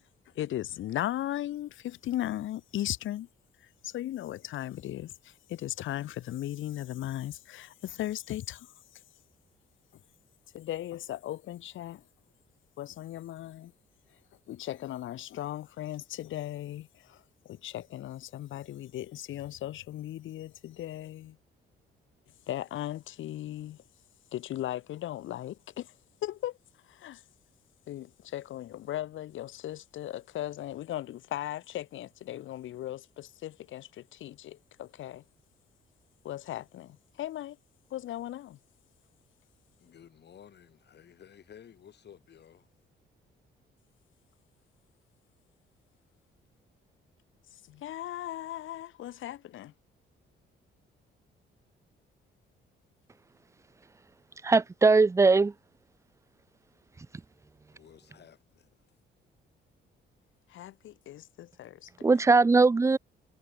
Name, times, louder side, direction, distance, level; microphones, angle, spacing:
voice 1, 0.4-3.3 3.6-9.0 10.5-12.0 12.8-13.7 14.5-21.4 22.5-23.8 24.3-25.9 26.2-26.6 26.9-27.2 27.9-35.2 36.2-37.6 37.9-38.6 47.5-49.7 60.5-62.1, left 13 dB, 75° left, 1.9 m, -37 dB
voice 2, 39.8-42.7 57.7-58.8, left 9 dB, 60° left, 3.2 m, -54 dB
voice 3, 54.4-55.5 57.0-57.1 62.0-63.0, right 4 dB, 15° right, 0.5 m, -20 dB
cardioid pair, 90°, 20 cm